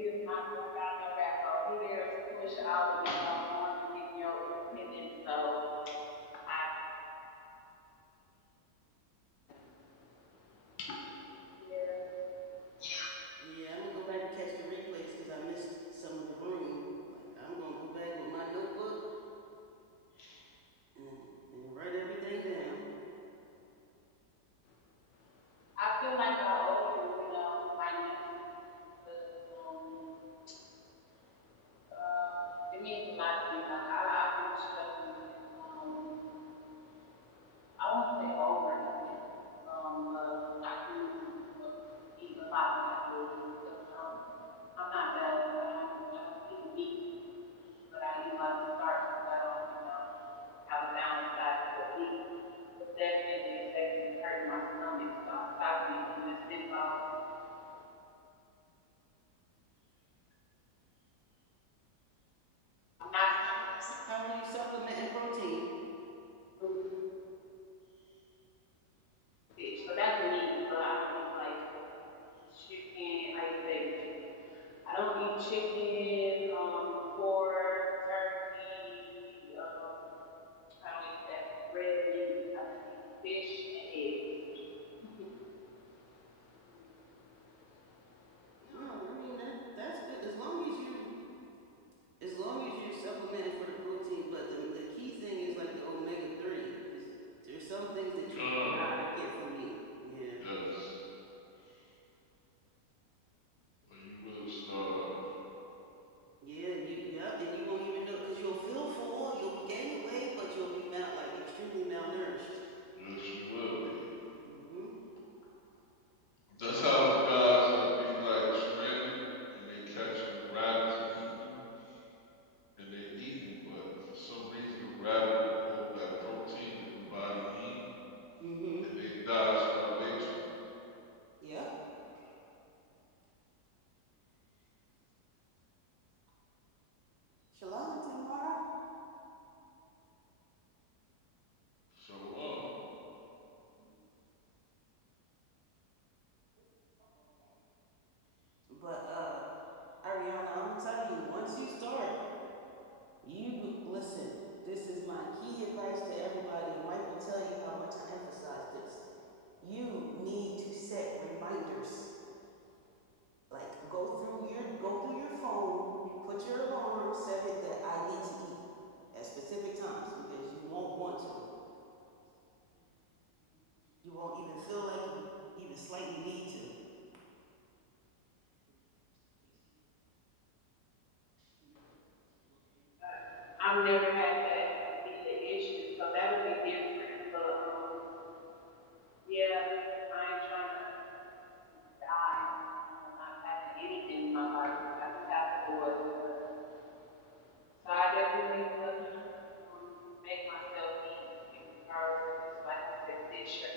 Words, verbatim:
He is my Lord God, no rapper. He there to push out and make no more in your independence. So I yeah, I'm gonna go back and catch the replays because I missed some of the room. I'm gonna go back with my notebook and, and write everything down. I feel like I owe you, you know, my next, um, uh, it means a lot to me. Like, I, I wish that, um, I won't say over again, um, but I do eat a lot of my food because um, I'm not bad, but I don't eat meat, but I eat lots of starch because I don't, you know, have a balanced diet to eat. But definitely affecting hurting my stomach, so I'm stopping eating this big ball. I'm not. How are you supplementing protein? Mm-hmm. So that's me, but I don't eat like chicken, I eat baby chicken. I don't eat chicken, um, pork, turkey, um, I don't eat that red meat. I eat fish and eggs. No, I mean that that's good as long as you as long as you're supplementing for the protein, but the, the key thing is like the omega three. There's some things that you cannot get from meat. Yeah. Yes. Well, you will starve. Yeah, you yeah, and you won't even know because you'll feel full, you'll gain weight, but you'll be mal like extremely malnourished. Yes, you will be. Mm-hmm. That's how the guys that be like stranded and they catching the rabbits and eating them, and they eat them, but for some reason the rabbit will hold that protein that the body needs, mm-hmm. and they die of starvation. Yep. Shalom, Tamara. Shalom. But uh, Ariana, I'm telling you, once you start, you listen. This is my key advice to everybody. Mike will tell you how much I emphasize this. You need to set reminders. Like go through your go through your phone, put your alarm, set it that I need to eat at specific times because you won't want to. You won't even feel like you even slightly need to. I've never had that be the issue, so that would be different. But um, yeah, I ain't trying to die. I'm not having anything in my life. I just have to do it. So I definitely would um, make myself eat first, like I said, fish or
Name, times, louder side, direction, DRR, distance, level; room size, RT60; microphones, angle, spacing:
voice 1, 0.0-6.0 6.3-6.8 9.5-9.7 10.8-11.3 11.6-12.2 12.8-13.1 25.8-28.5 29.0-30.0 30.5-30.6 31.9-37.1 37.4-39.4 39.6-44.4 44.8-47.3 47.9-52.3 52.8-57.5 63.0-64.0 66.6-67.0 69.6-71.6 72.5-80.0 80.8-85.7 86.7-87.0 88.6-88.9 183.0-188.1 189.3-191.0 192.0-192.5 192.9-196.5 197.8-199.3 199.6-203.7, left 2 dB, 85° left, -1 dB, 1.3 m, -36 dB
voice 2, 13.4-15.7 15.9-18.9 21.0-22.8 39.0-39.1 64.1-65.6 69.8-69.9 88.7-91.1 92.2-97.1 97.4-98.4 98.7-99.7 100.0-100.4 106.4-112.6 114.4-114.9 128.4-128.9 131.4-131.7 137.5-138.6 147.4-147.5 148.7-149.5 150.0-152.2 153.2-154.4 154.6-159.0 159.6-162.1 163.5-168.5 169.1-171.4 174.0-175.2 175.6-176.7 181.4-181.7, right 2 dB, 80° right, -4 dB, 0.6 m, -40 dB
voice 3, 98.3-98.8 100.4-100.9 103.9-105.3 113.0-114.1 116.5-119.2 119.5-121.5 121.8-122.0 122.8-127.8 128.9-130.4 141.9-142.7, left 1 dB, 40° left, -6 dB, 1.3 m, -34 dB
6.2 x 5.7 x 3.4 m, 2.9 s
omnidirectional pair, 1.9 m